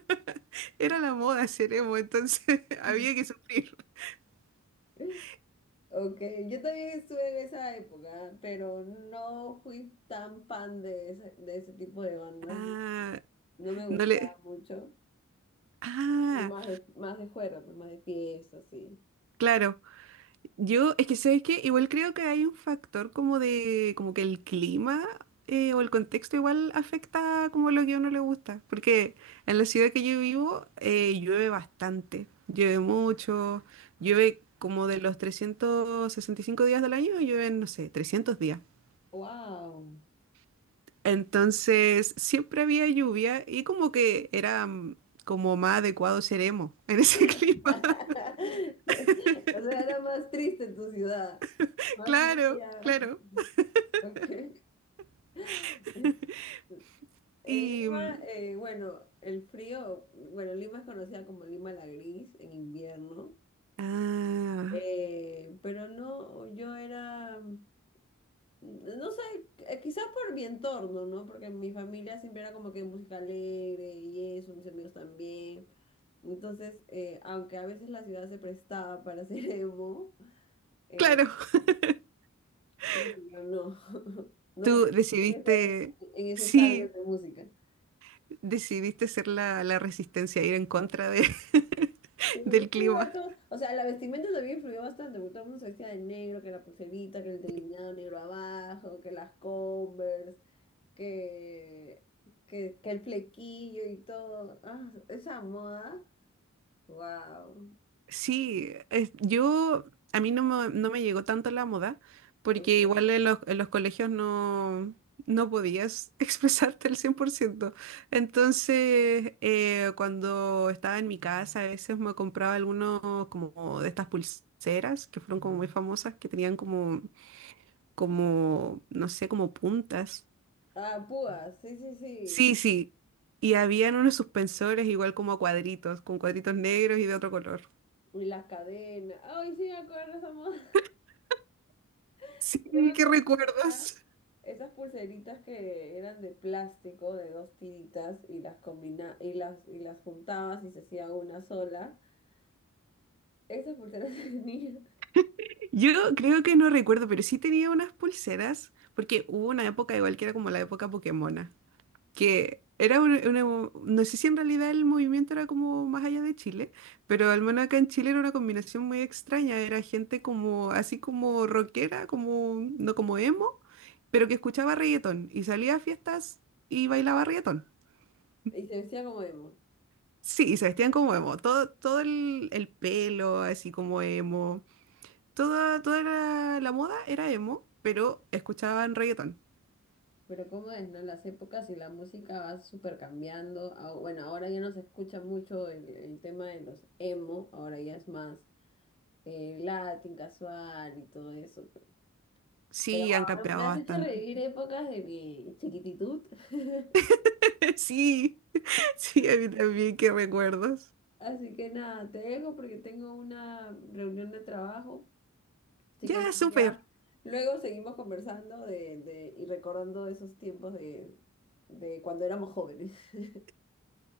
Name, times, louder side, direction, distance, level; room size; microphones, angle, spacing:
voice 1, 0.1-3.7 4.0-4.1 12.5-13.2 13.9-14.3 15.8-16.5 19.4-20.1 20.6-25.2 25.5-34.4 34.6-38.6 41.0-44.9 45.3-47.9 48.9-49.0 49.3-49.4 51.8-52.6 52.8-54.3 55.5-55.8 56.0-56.6 57.5-58.1 63.8-64.8 81.0-82.0 82.8-83.1 84.7-85.9 86.5-86.9 88.0-88.1 88.4-91.9 92.2-93.1 108.1-109.8 110.1-112.0 112.4-114.9 115.3-124.4 124.6-127.0 127.3-127.5 128.0-130.2 132.3-132.9 133.4-137.6 142.4-143.9 155.2-158.6 159.0-161.5 162.2-173.5 173.8-176.3 176.7-177.6 180.3-184.6 185.4-187.6 187.8-189.3 202.7-204.0 206.9-208.3 208.6-210.8 216.0-216.7, right 8 dB, 65° right, 0.3 m, -27 dB
voice 2, 5.0-5.3 5.9-12.8 13.6-14.9 16.3-19.0 39.1-40.1 47.1-51.4 52.0-53.4 54.0-54.6 55.3-56.1 56.7-56.8 57.4-63.3 64.7-67.7 68.6-75.7 76.2-80.4 80.9-81.2 82.9-84.3 84.6-84.8 85.3-85.7 86.0-87.5 92.3-100.4 101.0-102.0 102.5-106.0 106.9-107.8 112.6-112.9 130.8-132.4 138.1-140.8 142.2-143.9 144.4-152.0 153.5-154.9 178.5-179.5 187.9-188.0 190.3-198.4 199.3-201.7 202.9-206.9 209.2-209.3 211.2-215.0 216.0-216.8 217.2-221.1 221.7-223.4, left 2 dB, 25° left, 0.9 m, -39 dB
9.9 x 4.6 x 2.6 m
head